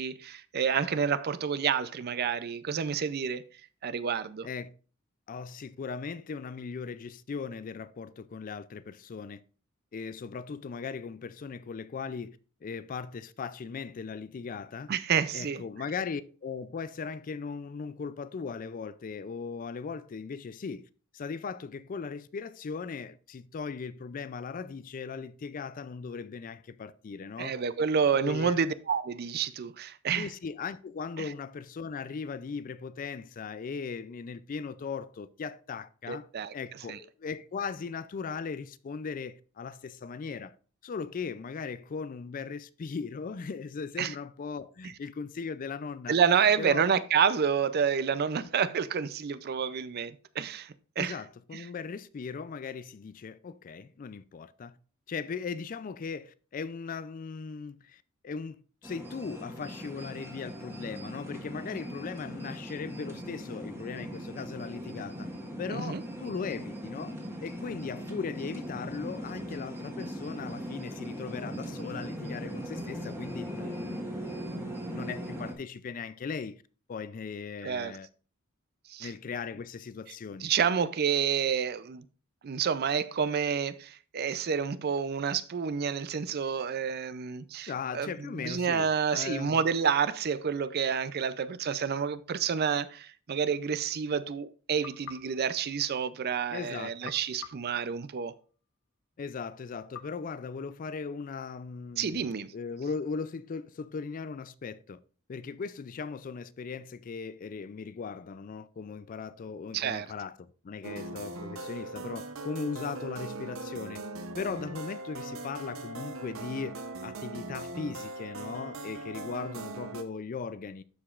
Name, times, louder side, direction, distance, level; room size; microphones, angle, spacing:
voice 1, 0.0-3.4 3.8-4.5 14.9-15.6 27.4-30.3 31.2-31.3 36.1-36.5 36.9-37.0 44.0-44.1 46.1-51.2 51.5-51.6 65.7-66.0 77.6-77.9 78.9-79.1 80.4-82.0 82.4-98.3 102.0-102.5 109.7-110.1, right 7 dB, 50° right, 0.4 m, -29 dB
voice 2, 5.3-9.4 9.9-14.9 15.3-20.9 21.1-27.6 28.2-28.6 30.2-36.3 36.5-40.6 40.8-46.2 46.6-46.8 51.0-54.8 55.1-65.3 65.6-74.1 74.9-76.6 76.9-78.1 79.0-80.5 87.7-89.6 96.5-97.2 99.2-105.0 105.3-114.0 114.3-120.8, left 5 dB, 40° left, 0.4 m, -38 dB
sound 1, 58.8-75.5, equal, 15° right, 1.4 m, -39 dB
sound 2, 94.8-96.4 97.0-98.6 99.9-101.3, left 7 dB, 65° left, 0.8 m, -50 dB
sound 3, 110.8-120.0, right 2 dB, 75° right, 0.8 m, -40 dB
12.5 x 5.0 x 2.4 m
head